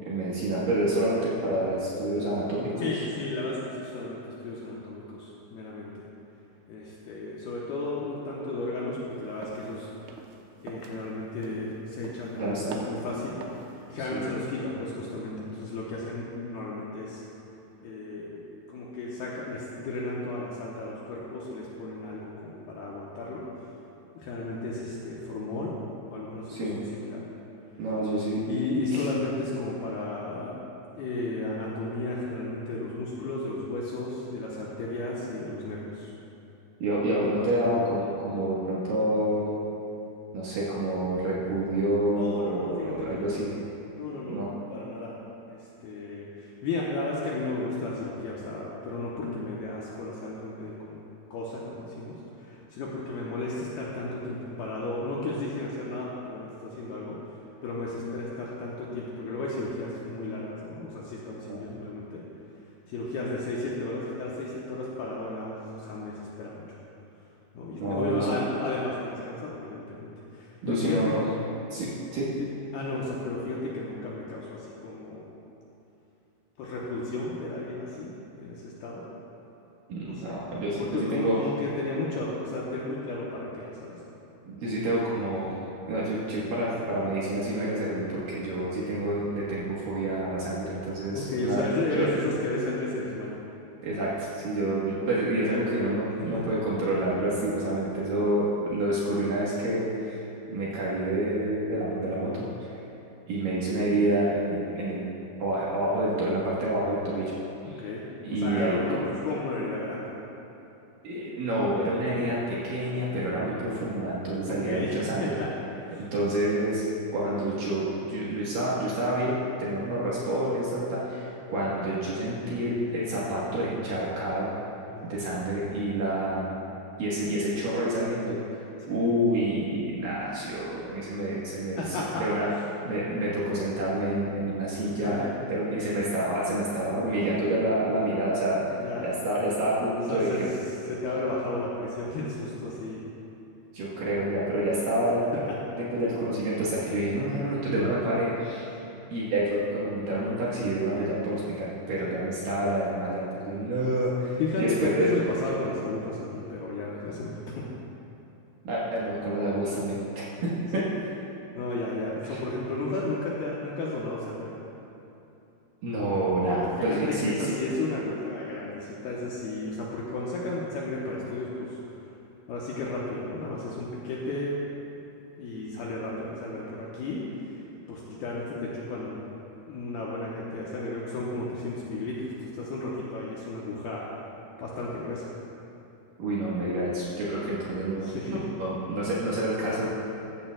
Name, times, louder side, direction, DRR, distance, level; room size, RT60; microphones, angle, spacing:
voice 1, 0.0-3.0 12.4-12.7 14.1-14.2 26.5-26.8 27.8-28.4 28.9-29.0 36.8-39.5 40.3-43.6 44.3-44.5 61.5-61.7 67.8-68.4 70.6-71.2 71.7-72.3 79.9-81.4 84.5-85.5 85.9-91.6 91.9-92.1 93.8-100.2 100.5-102.5 103.3-105.0 105.4-107.3 107.7-107.8 108.2-109.0 111.0-115.4 116.0-116.8 117.1-124.5 125.0-126.6 127.0-132.5 132.8-138.6 139.0-140.5 143.7-145.3 145.8-148.7 149.1-155.1 158.6-160.8 162.2-162.4 165.8-167.5 186.2-189.9, right 1 dB, 65° right, -7 dB, 2.4 m, -28 dB
voice 2, 2.8-6.1 6.7-9.9 10.6-13.4 13.7-17.2 17.8-23.5 24.1-25.8 26.1-27.2 28.5-30.6 31.0-36.1 37.4-37.9 42.1-43.4 43.9-44.4 44.7-45.2 45.5-51.0 51.3-62.2 62.9-66.6 67.5-71.1 72.4-75.3 76.6-79.0 80.0-80.4 80.7-84.0 91.1-93.4 96.1-96.4 107.6-108.0 108.3-110.1 112.2-112.3 114.5-115.5 115.9-116.0 124.9-125.1 128.9-129.0 131.8-132.3 134.5-135.4 138.8-139.1 140.1-140.6 140.8-143.0 145.5-145.6 147.2-147.4 154.4-157.6 160.7-160.9 161.6-164.6 166.5-172.1 172.5-174.6 174.9-175.0 175.4-177.6 177.9-179.2 179.7-184.1 184.6-185.3 188.0-188.5, left 2 dB, 75° left, -5 dB, 2.4 m, -34 dB
sound 1, 9.4-9.7 10.1-10.4 10.7-11.0 11.4-11.8 12.0-12.4 12.7-13.1 13.4-13.7, right 5 dB, 85° right, 3.2 m, -42 dB
15.0 x 13.5 x 2.3 m, 2.9 s
omnidirectional pair, 5.4 m